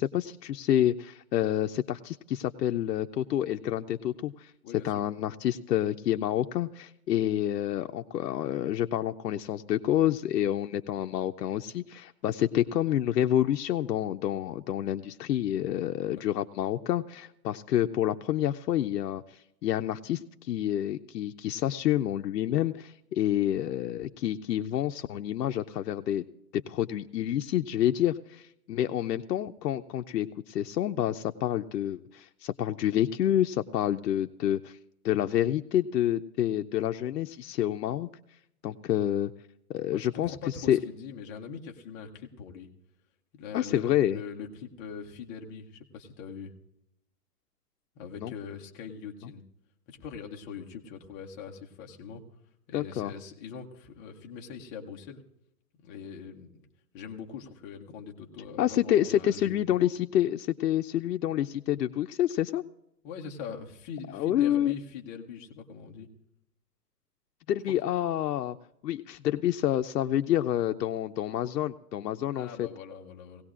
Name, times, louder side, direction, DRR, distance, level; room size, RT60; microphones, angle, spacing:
voice 1, 0.0-4.5 4.8-26.3 26.5-34.8 35.0-38.1 38.6-39.3 39.7-40.4 40.7-40.8 43.5-44.2 48.2-48.3 52.7-53.1 58.6-62.6 64.1-64.7 67.5-68.6 68.8-72.7, left 11 dB, 80° left, 6 dB, 0.7 m, -28 dB
voice 2, 4.6-5.0 16.2-16.3 28.9-29.1 39.9-42.7 43.3-46.5 48.0-49.4 49.9-52.2 52.7-55.2 55.8-56.7 56.9-59.6 63.0-66.1 72.3-73.4, left 6 dB, 10° left, 1 dB, 0.5 m, -42 dB
19.5 x 17.0 x 2.5 m, 0.81 s
hypercardioid pair, 140°, 49 cm